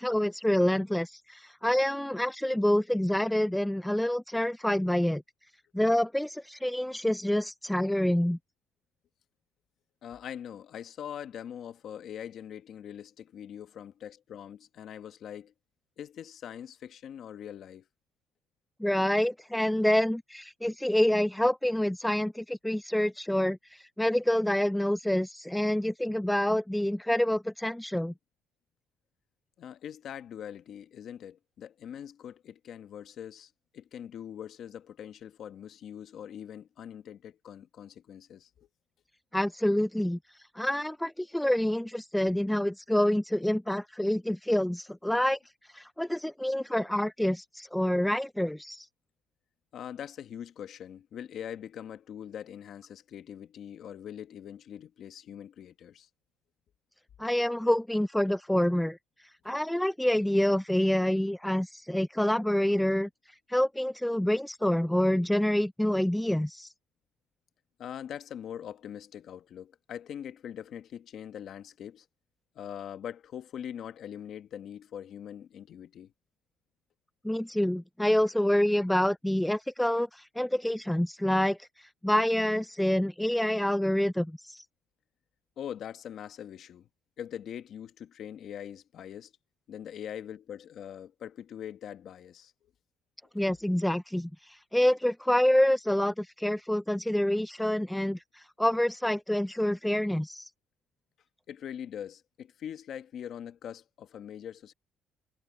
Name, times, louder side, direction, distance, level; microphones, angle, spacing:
voice 1, 0.0-5.2 5.7-8.4 18.8-28.1 39.3-40.2 40.5-45.4 45.7-48.9 57.2-59.0 59.5-63.1 63.5-66.7 77.2-84.6 93.3-100.5, left 1 dB, 5° left, 0.3 m, -27 dB
voice 2, 10.0-15.5 16.0-17.8 29.6-38.7 49.7-56.1 67.8-72.0 72.5-76.1 85.6-86.9 87.2-89.3 89.7-92.5 93.5-93.6 101.5-104.7, left 9 dB, 45° left, 1.3 m, -42 dB
cardioid pair, 170°, 0 cm